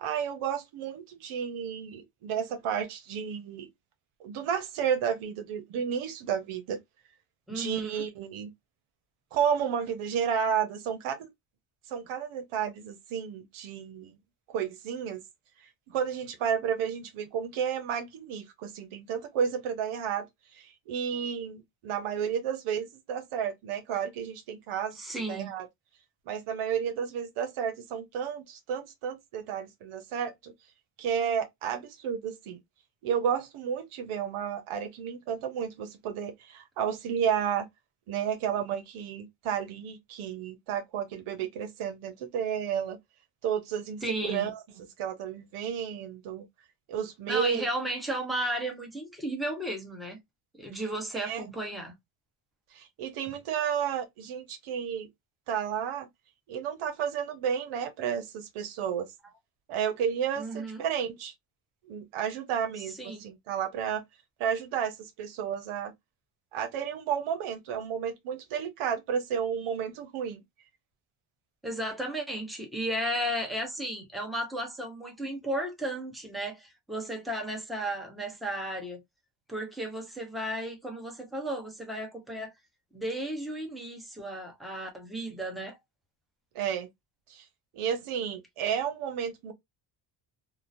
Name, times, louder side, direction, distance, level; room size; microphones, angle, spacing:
voice 1, 0.0-3.7 4.2-6.8 7.5-8.5 9.3-11.3 11.9-14.1 14.5-15.2 15.9-20.3 20.6-25.0 25.3-25.7 26.3-30.5 31.0-32.6 33.0-37.7 38.1-43.0 43.4-46.4 46.9-47.7 50.7-50.8 51.2-51.4 52.7-55.1 55.5-56.1 56.5-59.1 59.7-61.3 61.9-64.0 64.4-65.9 66.5-70.4 86.5-86.9 87.3-87.4 87.7-89.5, right 8 dB, 85° right, 0.8 m, -32 dB
voice 2, 7.5-8.0 25.0-25.5 44.0-44.5 47.3-50.2 50.6-51.9 60.4-60.8 62.9-63.2 71.6-79.0 79.5-82.5 82.9-85.8, right 1 dB, ahead, 1.0 m, -34 dB
2.9 x 2.2 x 2.5 m
cardioid pair, 110°, 49 cm